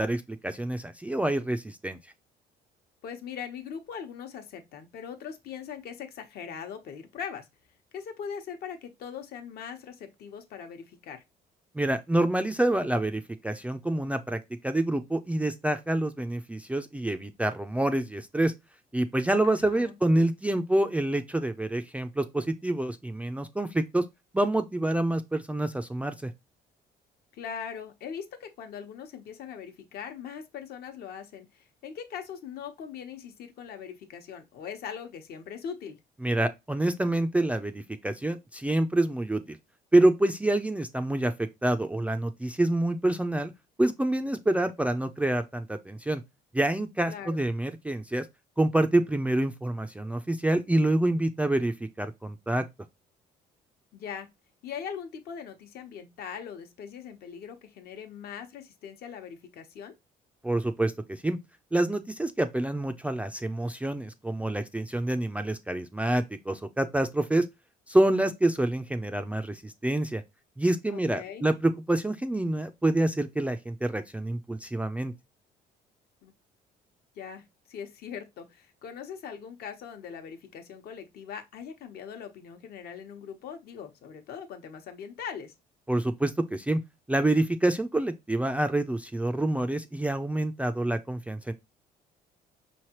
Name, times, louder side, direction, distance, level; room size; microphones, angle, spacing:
voice 1, 0.0-2.0 11.7-18.5 18.9-24.0 24.3-26.3 36.2-39.6 39.9-43.5 43.8-46.2 46.5-48.2 48.6-52.6 60.4-61.4 61.7-67.5 67.9-70.2 70.6-75.1 85.9-86.8 87.1-91.5, right 1 dB, 10° right, 0.3 m, -27 dB
voice 2, 3.0-7.5 7.9-11.2 19.4-19.9 27.3-36.0 47.1-47.4 53.9-54.3 54.6-59.9 70.9-71.4 76.2-76.3 77.2-85.5, left 7 dB, 65° left, 1.0 m, -41 dB
5.5 x 3.2 x 2.9 m
cardioid pair, 110°, 17 cm